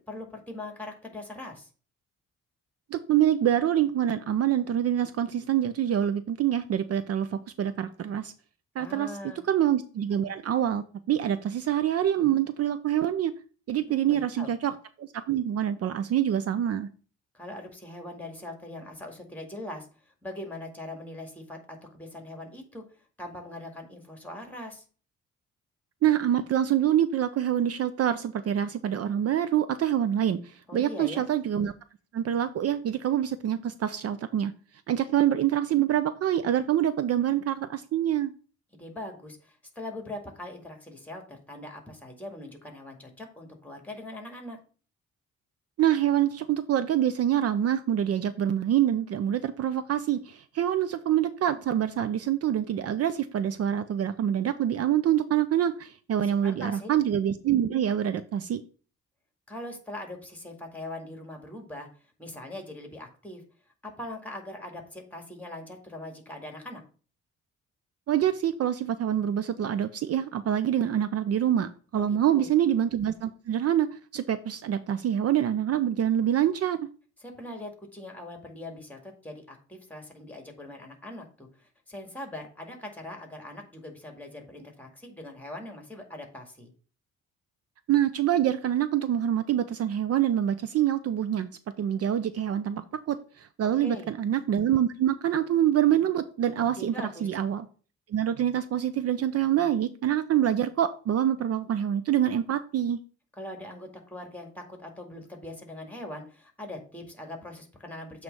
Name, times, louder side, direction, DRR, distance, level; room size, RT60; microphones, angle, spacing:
voice 1, 0.1-1.7 8.8-9.4 13.9-14.5 17.3-24.8 30.7-31.3 38.7-44.6 56.2-56.9 59.5-61.9 62.2-63.4 63.8-66.8 72.0-72.5 77.2-86.7 93.8-94.1 96.8-97.3 103.4-108.2, left 1 dB, 5° left, 3 dB, 2.0 m, -41 dB
voice 2, 2.9-8.3 8.8-9.1 9.5-13.3 13.7-16.9 26.0-31.7 32.1-34.5 34.9-38.3 45.8-58.6 68.1-73.9 74.1-76.9 87.9-91.5 91.8-96.9 97.2-97.7 98.1-103.0, right 10 dB, 55° right, 12 dB, 0.5 m, -26 dB
7.8 x 3.2 x 5.3 m, 0.39 s
cardioid pair, 90°, 30 cm